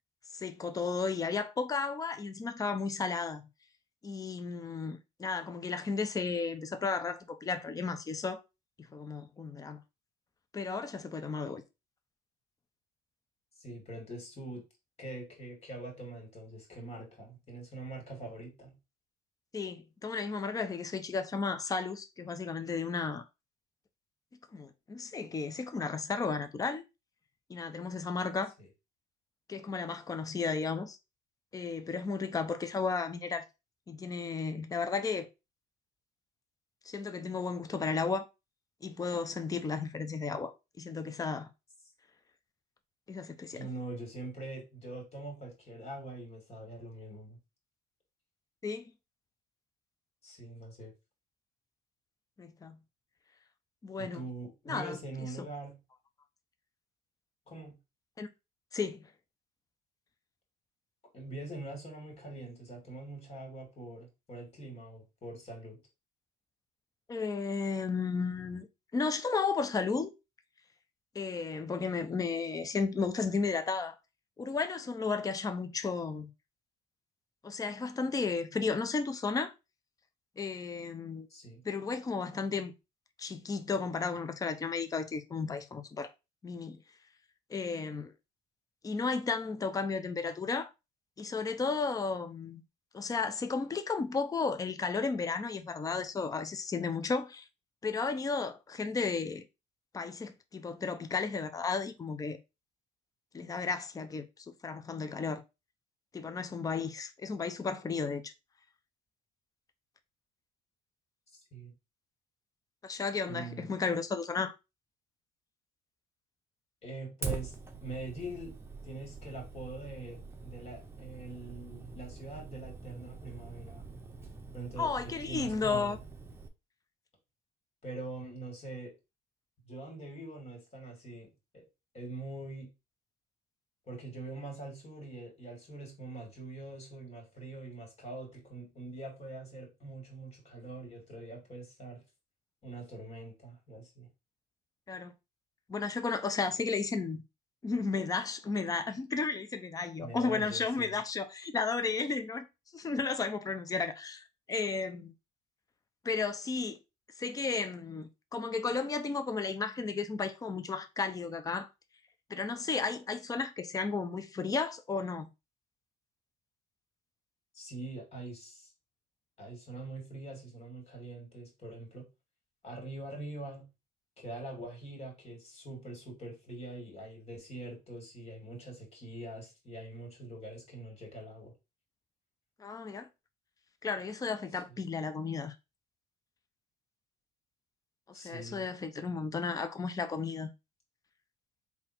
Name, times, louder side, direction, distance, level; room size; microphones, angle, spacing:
voice 1, 0.3-3.4 4.0-8.4 8.8-9.8 10.5-11.6 19.5-23.2 24.5-26.8 27.5-28.5 29.5-31.0 31.5-33.5 33.9-35.3 36.9-38.3 38.8-41.5 43.1-43.7 48.6-48.9 52.4-52.8 53.8-54.2 54.7-55.0 55.4-55.5 58.2-58.3 58.7-59.1 67.1-68.7 68.9-70.1 71.1-74.0 74.4-76.3 77.4-79.5 80.4-81.3 81.6-82.7 83.2-86.1 86.4-86.8 87.5-88.1 88.8-90.7 91.2-92.6 92.9-97.5 97.8-99.4 99.9-102.4 103.3-105.4 106.1-108.3 112.8-114.5 124.8-126.0 144.9-145.1 145.7-147.2 147.6-152.5 152.7-155.1 156.0-156.8 157.2-161.7 162.3-165.3 182.6-183.1 183.8-185.5 188.1-190.5, left 4 dB, 20° left, 0.5 m, -34 dB
voice 2, 13.6-14.6 15.0-18.8 28.6-28.7 43.5-47.4 50.2-50.9 54.0-55.8 57.5-57.8 61.1-65.8 81.3-81.6 111.5-111.7 113.3-113.7 116.8-117.5 117.8-118.6 118.8-123.9 124.5-126.0 127.8-128.9 129.6-131.6 131.9-132.7 133.9-142.0 142.6-144.1 150.0-151.0 167.5-168.7 169.4-172.1 172.6-173.7 174.2-181.5 184.7-184.8 188.1-188.6, right 2 dB, 40° left, 2.3 m, -44 dB
Fire, 117.2-126.5, right 4 dB, 15° right, 0.8 m, -44 dB
3.9 x 2.8 x 4.3 m
cardioid pair, 110°, 17 cm